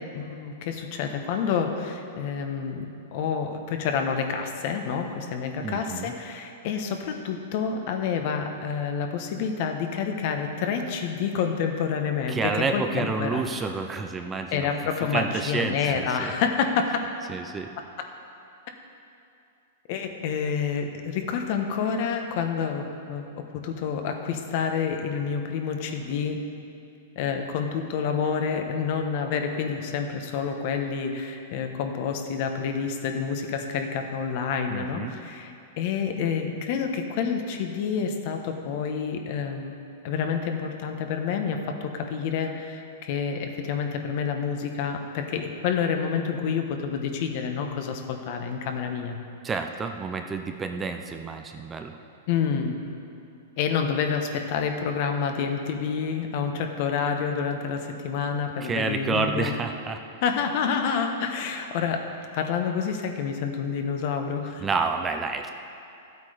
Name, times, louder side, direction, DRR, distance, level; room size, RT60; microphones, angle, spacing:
voice 1, 0.0-13.4 14.5-16.9 19.9-26.4 27.1-39.7 40.0-49.2 52.3-52.8 53.6-59.5 60.2-62.1 62.3-64.6, left 6 dB, 50° left, 5 dB, 1.1 m, -28 dB
voice 2, 5.6-6.1 12.3-14.7 15.1-16.3 17.3-17.7 34.7-35.2 49.4-52.0 58.6-60.0 64.6-65.5, right 4 dB, 15° right, 5 dB, 0.5 m, -29 dB
13.0 x 8.3 x 5.0 m, 2.6 s
hypercardioid pair, 150°, 0 cm